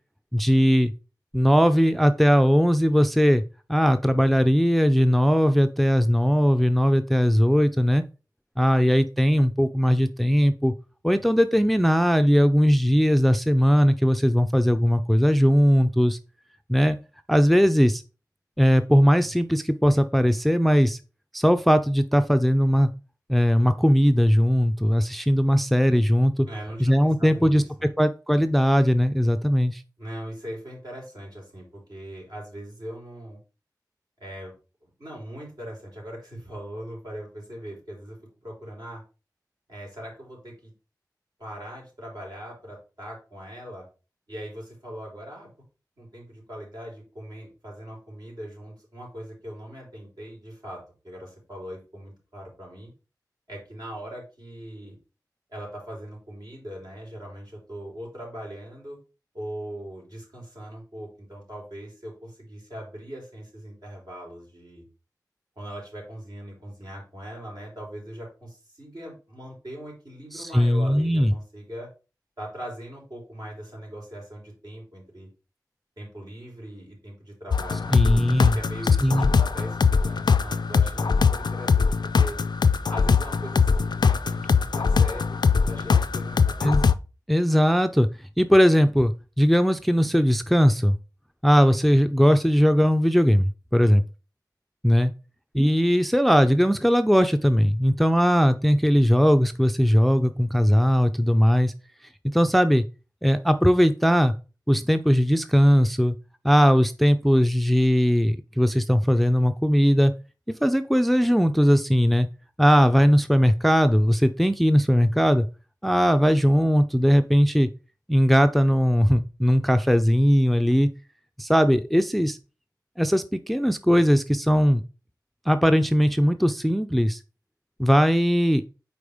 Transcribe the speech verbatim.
De nove até a onze você, ah, trabalharia de nove até às nove, nove até às oito, né. Ah, e aí tem um pouco mais de tempo, ou então determinar ali alguns dias da semana que vocês vão fazer alguma coisa juntos, né. Às vezes, eh, por mais simples que possa parecer, mas só o fato de estar fazendo uma, eh, uma comida junto, assistindo uma série junto, É, eu já já é um tempo pensava de super qua qualidade, né. Exatamente. Não, isso aí foi interessante, assim, porque às vezes eu não eh, não, muito interessante. Agora que você falou, eu não parei pra perceber, porque às vezes eu fico procurando: "Ah, eh, será que eu vou ter que parar de trabalhar pra estar com ela?" E aí você falou agora: "Ah, por um tempo de qualidade, comer fazendo uma comida juntos." Uma coisa que eu não me atentei, de fato, que agora você falou e ficou muito claro pra mim, é que na hora que ela tá fazendo comida, né, geralmente eu tô ou trabalhando ou descansando um pouco. Então talvez se eu conseguisse abrir, assim, esses intervalos de quando ela estiver cozinhando e cozinhar com ela, né, talvez eu já consiga manter um equilíbrio maior ali, já Sim. consiga tá trazendo um pouco mais dessa negociação de tempo entre tempo livre e tempo de trabalho, né. Sim, Acho que é meio isso que você tá sim. até explicando falando, eu achei super interessante, porque às vezes é uma coisa simples, né, que a gente não percebe, que tá gerando coisa na Ex cabeça. exato. E, por exemplo, digamos que no seu descanso, ah, você gosta de jogar um videogame, por exemplo, né, e sei lá, digamos que ela goste também. Então, ah, tem aqueles jogos que você joga com o casal e tudo mais. Então, sabe, eh, aproveitar os tempos de descanso, ah, os tempos de que vocês estão fazendo uma comida e fazer coisas juntos, assim, né. Ah, vai no supermercado, você tem que ir no supermercado? Ah, vai junto, de repente engata num num cafezinho ali, sabe. Esses essas pequenas coisas que são aparentemente muito simples, vai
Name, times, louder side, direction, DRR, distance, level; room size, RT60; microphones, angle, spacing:
voice 1, 0.3-0.9 1.3-3.4 3.7-8.0 8.6-10.7 11.0-16.2 16.7-17.0 17.3-18.0 18.6-21.0 21.3-22.9 23.3-26.5 26.8-27.6 28.0-29.8 70.3-71.3 77.9-78.6 79.0-79.3 86.6-86.8 87.3-88.1 88.4-91.0 91.4-94.0 94.8-95.1 95.5-101.7 102.3-102.8 103.2-104.3 104.7-106.2 106.4-110.1 110.5-112.3 112.6-115.5 115.8-117.7 118.1-120.9 121.4-122.4 123.0-124.8 125.5-127.2 127.8-128.6, equal, ahead, 10 dB, 0.4 m, -19 dB
voice 2, 26.5-27.9 30.0-33.4 34.2-34.5 34.8-38.2 38.4-39.0 39.7-40.7 41.4-43.9 44.3-45.5 46.0-52.9 53.5-55.0 55.5-59.0 59.3-64.8 65.6-71.9 72.4-75.3 76.0-78.0 78.5-82.4 82.9-86.8, equal, 65° right, -2 dB, 3.9 m, -40 dB
sound 1, 77.5-87.0, left 5 dB, 85° left, 0.4 m, -21 dB
5.2 x 4.3 x 4.9 m, 0.32 s
wide cardioid pair, 60°, 7 cm